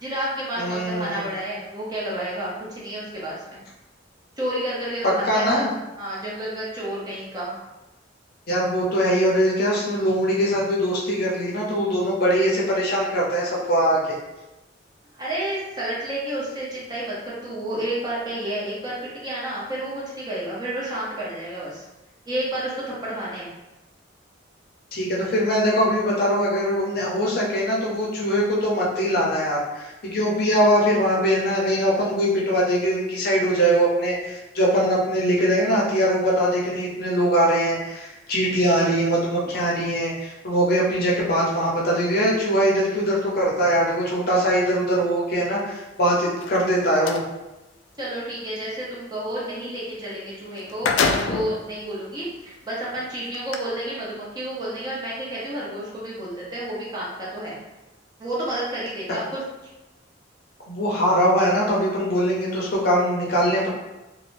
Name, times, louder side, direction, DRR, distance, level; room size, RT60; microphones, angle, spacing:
voice 1, 0.0-3.6 4.4-5.5 6.0-7.6 15.2-21.8 22.3-23.5 48.0-57.6 58.2-59.4, right 1 dB, 20° right, -7 dB, 0.8 m, -30 dB
voice 2, 0.6-1.3 5.2-5.7 8.5-14.0 24.9-47.2 60.7-63.7, equal, 50° left, -4 dB, 0.7 m, -22 dB
sound 1, 46.3-47.3 50.1-50.2 50.5-51.6 52.3-52.4 53.3-53.6, left 5 dB, 75° left, 0.3 m, -25 dB
3.4 x 2.2 x 2.6 m, 1.0 s
head